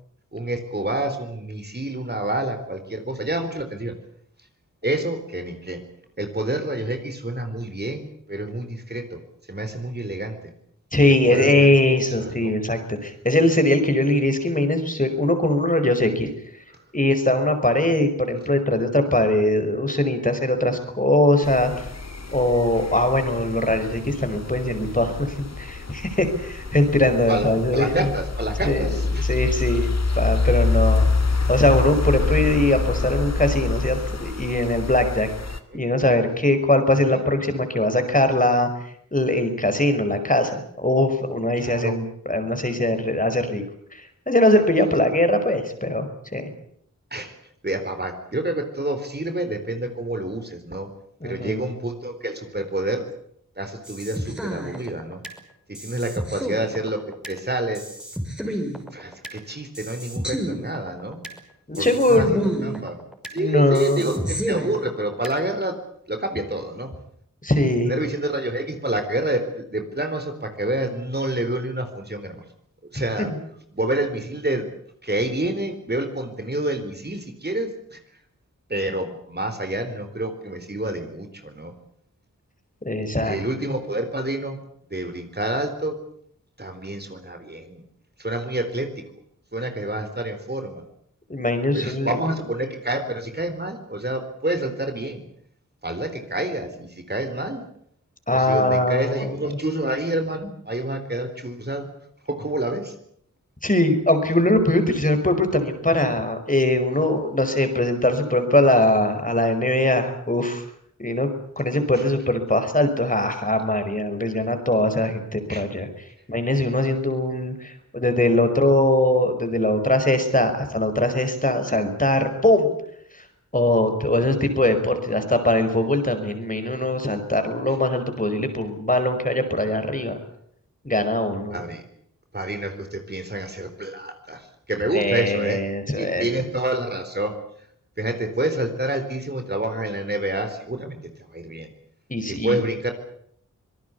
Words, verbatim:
un escobazo, un misil, una bala, cualquier cosa, llama mucho la atención. Eso, que ni qué. El poder rayos X suena muy bien, pero es muy discreto, se me hace muy elegante. Sí, eso, sí, exacto. Ese sería el que yo le diría, es que imagínese usted uno con unos rayos X y está en una pared y por ejemplo detrás de otra pared usted necesita hacer otras cosas o, ah bueno, los rayos X también pueden ser muy todos. Tirando para, para las cartas, para las cartas. Sí, sí, sí, para, pero no, o sea, uno por ejemplo ir a apostar en un casino, ¿cierto? Y en el blackjack y uno saber qué, cuál va a ser la próxima que va a sacar la el casino, la casa, uff, uno ahí se hace, uno se hace, hace rico. Ese no se pilló por la guerra, pues, pero sí. Vea, papá, creo que todo sirve, depende de cómo lo uses, ¿no? Pero okay. Llega un punto que el superpoder hace tu vida súper aburrida, ¿no? Si tienes la capacidad de hacer lo que te sale, qué chiste, no hay ningún reto en nada, ¿no? Seguro. Sí, no. Sí, digo, que te aburre, pero para la guerra lo cambia todo, ¿no? Sí. Tener visión de rayos X para la guerra, de, de plano, eso para que veas, no le veo ni una función, hermoso. O sea, voy a ver el misil de, que ahí viene, veo el contenido del misil si quieres, pero más allá no creo que me sirva de mucho, ¿no? Exacto. El último poder padrino de brincar alto también suena bien, suena muy atlético, suena que vas a estar en forma. Imagínese. Vamos a suponer que cae, pero si caes mal, o sea, puedes saltar bien. Falta que caigas, y si caes mal, ah, si donde caes hay unos chuzos ahí, hermano, ahí van a quedar chuzados. ¿O cómo la ves? Sí, aunque uno lo puede utilizar, por ejemplo, también para eh, uno, no sé, presentarse, por ejemplo, a la, a la N B A, uff, y uno con ese poder de super salto, jaja, María, les gana a toda esa gente por allá. Imagínense uno haciendo un, desde el otro, desde la otra cesta hasta la otra cesta, saltar, ¡pum! O, o esos tipos de deportes, hasta para el fútbol también, me imagino uno saltar lo más alto posible por un balón que vaya por allá arriba, gana uno. A mí, Marino, es que usted piensa en hacer plata, que me gusta eso, ¿eh? Eso, y tienes toda la razón. Fíjate, puedes saltar altísimo y trabajas en la N B A, seguramente te va a ir bien. Y si sí. Puedes brincar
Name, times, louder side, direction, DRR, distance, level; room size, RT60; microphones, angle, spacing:
voice 1, 0.3-4.0 4.8-5.8 6.2-9.2 9.5-10.4 11.3-12.5 27.3-29.3 35.7-35.8 37.1-37.2 41.6-41.9 47.1-47.3 47.6-50.9 51.2-53.1 53.6-55.2 55.7-57.8 58.4-58.5 58.9-61.2 61.8-63.0 63.3-65.7 66.1-66.9 67.8-72.4 72.9-73.3 73.7-74.7 75.0-78.0 78.7-81.7 83.2-84.6 84.9-86.0 86.6-87.8 88.2-88.9 89.5-90.8 91.7-95.3 95.8-97.6 98.3-101.9 102.3-102.9 112.0-112.1 115.5-115.7 127.7-127.8 131.5-131.8 132.3-135.6 135.9-137.3 138.0-141.0 141.3-141.7 142.2-142.9, right 1 dB, 30° right, 7 dB, 4.2 m, -28 dB
voice 2, 10.9-16.3 16.9-21.7 22.3-28.0 28.6-29.0 29.2-31.1 31.5-35.3 35.7-38.7 39.1-43.6 43.9-46.1 46.3-46.5 51.2-51.6 61.7-62.8 63.4-64.0 67.4-67.9 82.8-83.4 91.3-92.1 98.3-99.3 103.6-110.6 111.0-115.9 116.3-122.7 123.5-130.2 130.8-131.6 134.9-136.3 142.1-142.6, left 1 dB, 25° left, 8 dB, 5.4 m, -21 dB
sound 1, 21.4-35.6, left 3 dB, 55° left, 2.6 m, -26 dB
sound 2, 53.8-55.4 55.7-57.4 57.7-59.4 59.7-61.4 61.7-63.4 63.7-65.4, equal, ahead, 6.1 m, -30 dB
26.0 x 18.5 x 8.3 m, 0.68 s
wide cardioid pair, 50°, 32 cm